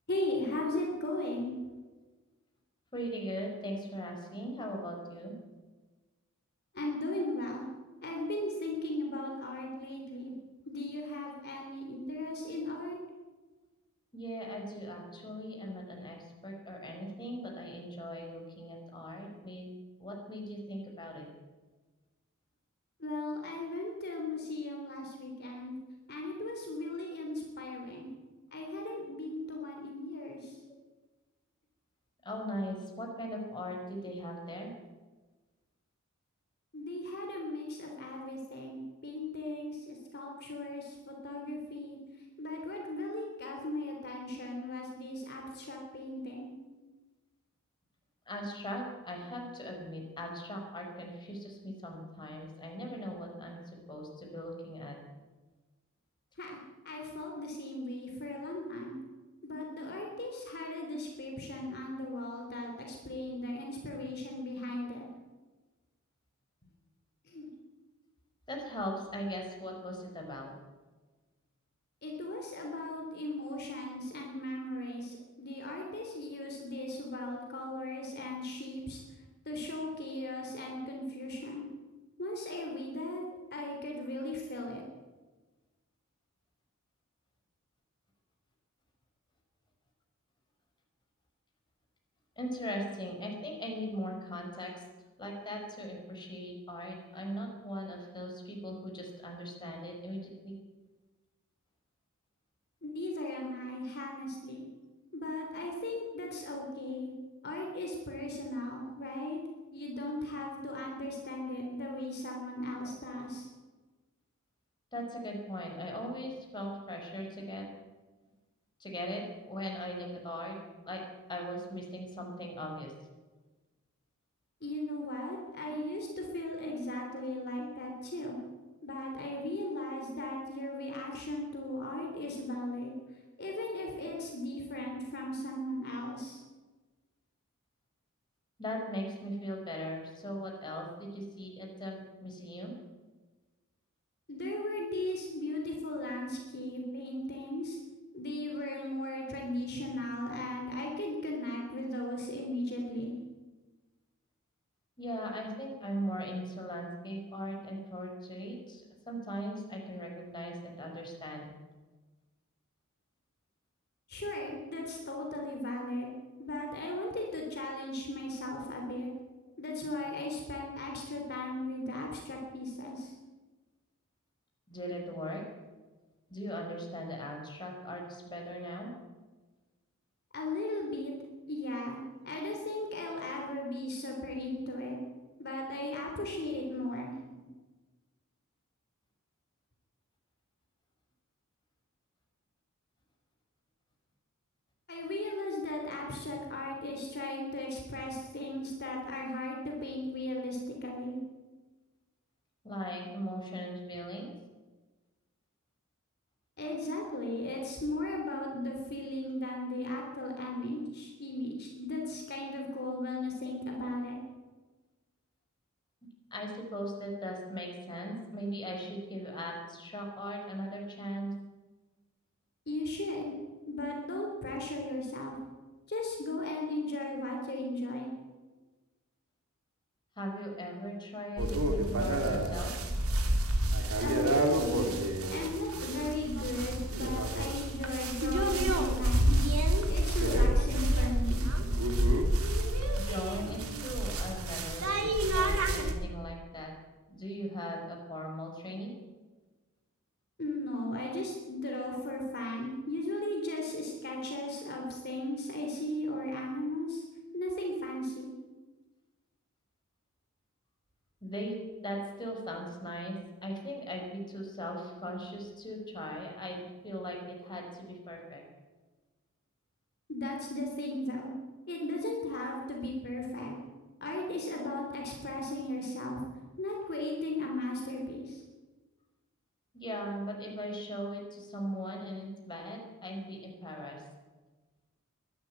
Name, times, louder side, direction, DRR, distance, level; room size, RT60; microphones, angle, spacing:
voice 1, 0.1-1.6 6.7-7.6 8.0-10.3 10.7-13.0 23.0-25.8 26.1-28.1 28.5-30.6 36.7-42.0 42.4-46.5 56.4-56.6 56.9-59.0 59.4-65.1 67.3-67.5 72.0-79.0 79.5-81.7 82.2-83.2 83.5-84.8 102.8-104.7 105.1-107.1 107.4-109.4 109.7-113.5 124.6-128.4 128.8-132.9 133.4-136.4 144.3-147.8 148.1-153.2 164.1-166.1 166.4-169.1 169.6-173.1 180.3-181.1 181.5-182.0 182.2-185.0 185.4-187.1 194.9-201.2 206.6-214.2 222.7-223.3 223.7-225.4 225.9-228.1 234.0-234.9 235.3-239.5 239.9-241.5 250.4-257.0 257.3-258.3 270.1-271.3 271.7-273.6 274.0-276.3 276.6-278.4, left 1 dB, 50° left, 1 dB, 3.6 m, -37 dB
voice 2, 2.9-5.3 14.1-19.7 20.0-21.3 24.3-24.4 25.7-25.8 32.2-34.7 48.3-53.6 53.9-54.9 68.5-70.5 77.2-77.3 78.8-78.9 80.8-80.9 92.4-94.8 95.2-100.6 114.9-117.6 118.8-120.6 120.9-121.0 121.3-122.9 125.7-125.8 138.6-142.7 146.7-146.8 147.1-147.3 155.0-161.4 174.7-175.4 176.3-178.9 202.6-204.3 216.3-221.3 230.2-232.7 241.6-241.7 243.0-246.7 247.1-248.9 252.3-252.4 253.7-253.8 261.2-268.4 279.7-284.0, equal, 20° left, 2 dB, 5.1 m, -39 dB
sound 1, 231.4-245.9, right 1 dB, 85° right, 3.1 m, -29 dB
22.5 x 12.5 x 9.4 m, 1.2 s
head